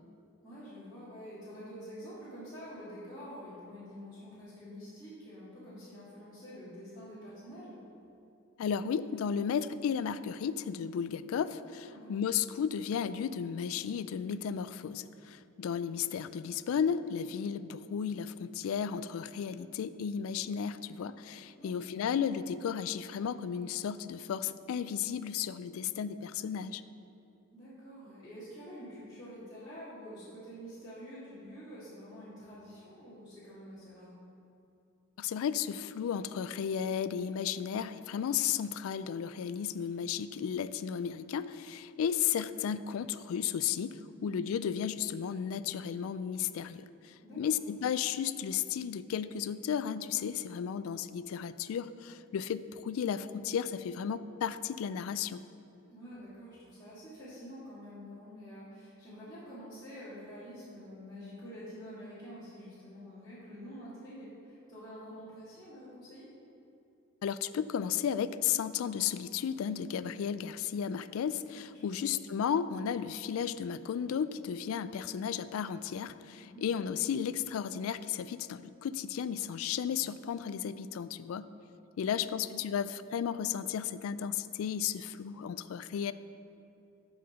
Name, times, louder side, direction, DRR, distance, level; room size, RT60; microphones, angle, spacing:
voice 1, 0.4-7.8 11.9-12.1 21.6-22.1 27.5-34.1 44.1-44.3 47.2-47.6 55.9-66.3 71.7-72.1 76.4-76.6 82.0-82.4, equal, 20° left, -13 dB, 1.8 m, -47 dB
voice 2, 8.6-26.8 35.2-55.4 67.2-81.5 82.0-86.1, left 8 dB, 75° left, 15 dB, 0.3 m, -34 dB
8.0 x 4.7 x 6.1 m, 2.7 s
head